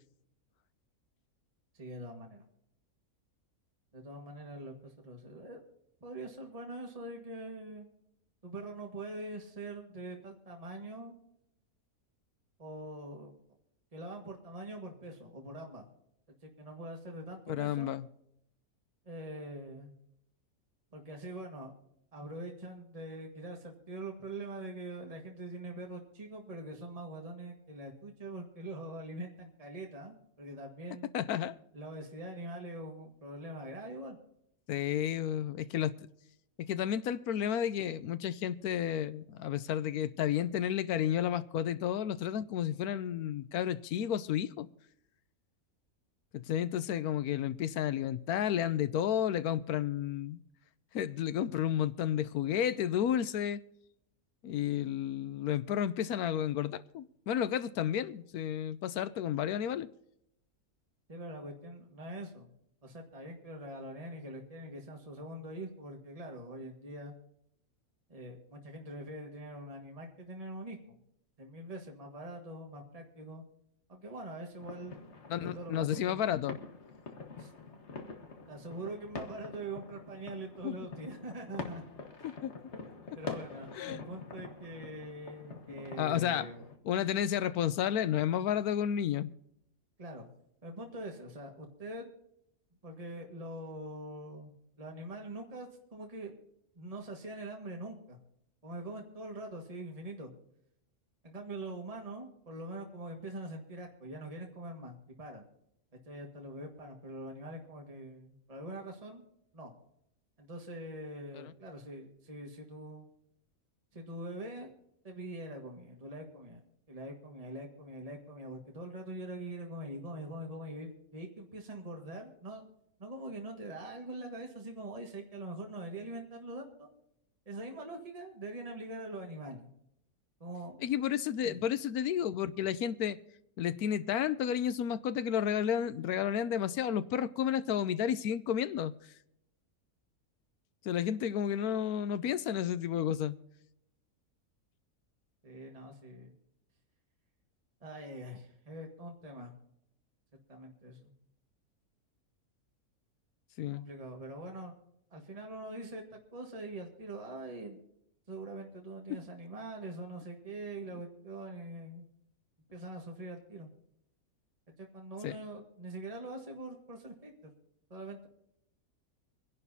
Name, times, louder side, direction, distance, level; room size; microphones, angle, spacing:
voice 1, 1.7-2.4 3.9-5.6 6.0-7.9 8.4-11.2 12.6-13.3 13.9-15.9 16.4-17.9 19.1-19.9 20.9-21.7 22.1-31.1 31.7-34.2 61.1-62.5 62.8-67.1 68.1-71.0 71.4-73.4 73.9-75.0 75.4-76.3 77.4-77.5 78.5-81.8 83.1-86.6 90.0-90.3 90.6-92.1 92.8-96.3 96.8-98.2 98.6-100.3 101.2-105.5 106.1-109.2 109.5-109.7 110.4-113.1 113.9-114.7 115.0-116.6 116.9-122.7 123.0-126.9 127.5-129.7 130.4-130.8 131.4-131.6 145.4-146.3 147.8-149.5 150.5-151.1 153.7-154.8 155.1-157.8 158.3-162.1 162.7-163.7 164.8-167.5 167.9-168.3, right 1 dB, 25° right, 1.8 m, -43 dB
voice 2, 17.5-18.1 31.1-31.5 34.7-35.9 36.6-44.7 46.3-50.4 50.9-53.6 54.4-59.9 75.3-76.6 80.6-80.7 82.2-82.5 83.3-83.4 83.7-84.0 86.0-86.5 86.9-89.3 111.4-111.5 130.8-133.2 133.6-138.9 140.8-143.3 153.6-153.8 165.2-165.3, left 10 dB, 90° left, 1.2 m, -32 dB
sound 1, 74.6-86.8, left 4 dB, 50° left, 1.7 m, -46 dB
25.0 x 11.0 x 2.8 m
omnidirectional pair, 1.6 m